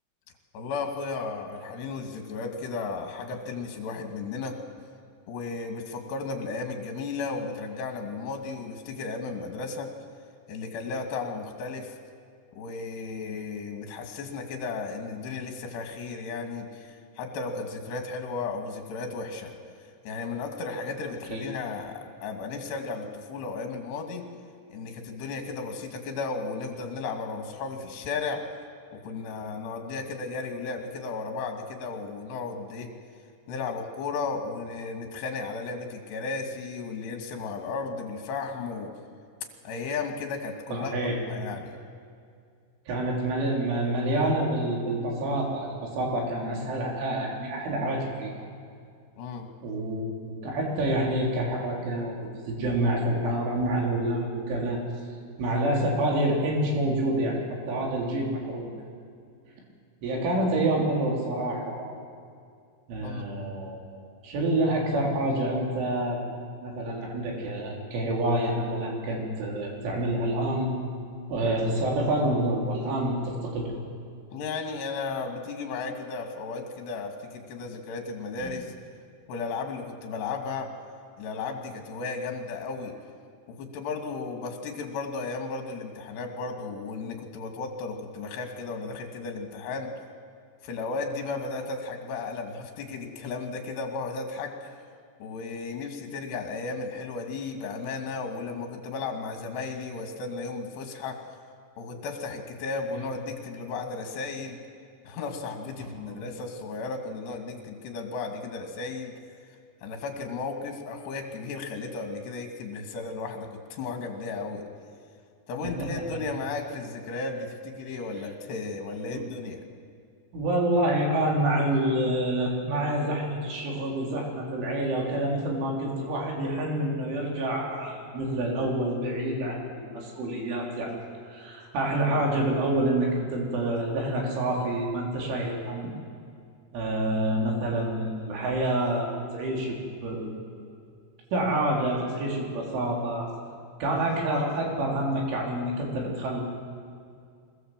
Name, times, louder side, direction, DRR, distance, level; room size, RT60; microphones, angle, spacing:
voice 1, 0.5-4.6 5.3-9.9 10.5-12.0 12.5-19.5 20.1-24.3 24.7-28.4 28.9-32.9 33.5-38.9 39.6-41.8 49.2-49.5 63.0-63.2 74.3-78.7 79.3-80.7 81.2-83.0 83.5-89.9 90.6-94.7 95.2-101.2 101.8-104.6 105.0-109.1 109.8-114.6 115.5-119.6, left 4 dB, 65° left, 4 dB, 3.9 m, -34 dB
voice 2, 40.7-41.2 42.9-48.3 49.6-52.1 52.5-54.8 55.4-57.4 57.7-58.7 60.0-61.9 62.9-63.9 64.2-66.2 66.6-70.7 71.3-73.7 78.4-78.5 106.0-106.2 115.6-116.2 119.1-119.2 120.3-130.9 131.3-136.0 136.7-140.3 141.3-143.3 143.8-146.4, right 1 dB, 80° right, -1 dB, 6.0 m, -27 dB
22.5 x 21.5 x 7.4 m, 2.2 s
omnidirectional pair, 5.5 m